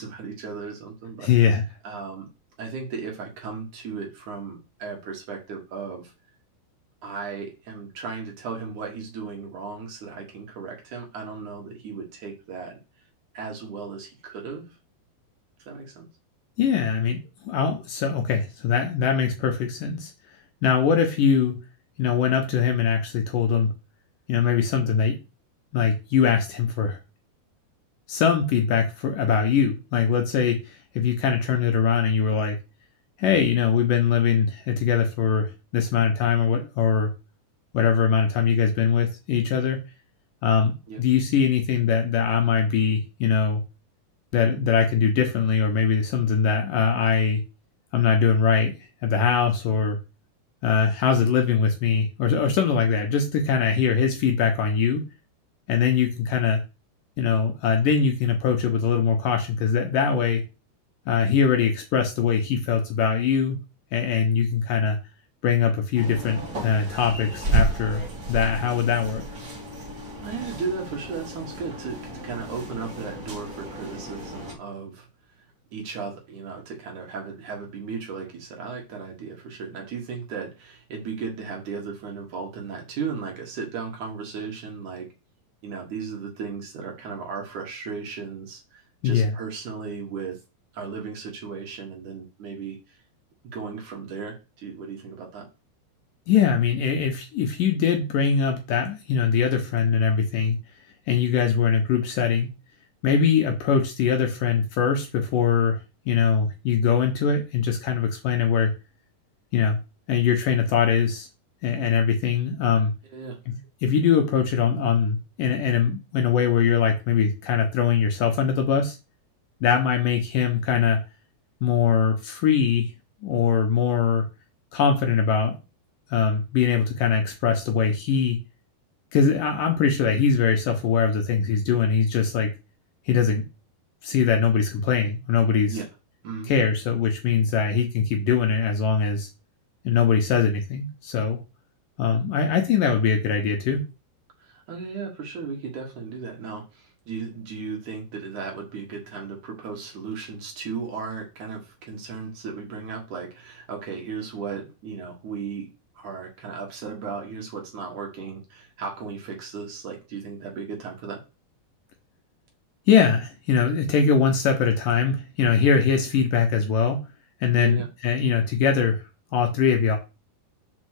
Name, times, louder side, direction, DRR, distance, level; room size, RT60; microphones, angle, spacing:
voice 1, 0.0-1.3 1.8-2.3 2.6-6.1 7.0-12.8 13.3-14.6 15.7-16.1 40.9-41.0 70.2-75.1 75.7-85.1 85.6-90.4 90.7-93.0 93.4-95.5 113.1-113.4 135.7-135.9 136.2-136.5 144.4-155.7 156.0-161.2 167.6-167.9, right 5 dB, 60° right, 1 dB, 2.5 m, -35 dB
voice 2, 1.2-1.6 16.6-20.1 20.6-21.6 22.0-23.7 24.3-25.2 25.7-27.0 28.1-32.6 33.2-37.1 37.7-39.9 40.4-43.6 44.3-47.4 47.9-50.0 50.6-55.0 55.7-56.6 57.2-60.4 61.1-63.6 63.9-65.0 65.4-68.0 68.3-69.2 89.0-89.3 96.3-100.6 101.1-102.6 103.0-105.8 106.1-108.7 109.5-109.8 110.1-111.3 111.6-112.9 113.5-119.0 119.6-121.0 121.6-122.9 123.2-124.3 124.7-125.5 126.1-128.4 129.1-132.5 133.1-133.4 134.0-135.8 136.5-139.3 139.8-141.4 142.0-143.8 162.9-167.0 167.4-169.0 169.3-170.0, left 6 dB, 70° left, 4 dB, 2.4 m, -22 dB
Train arriving underground, 65.9-74.5, right 2 dB, 25° right, 1.9 m, -31 dB
5.4 x 5.2 x 6.4 m, 0.29 s
omnidirectional pair, 4.6 m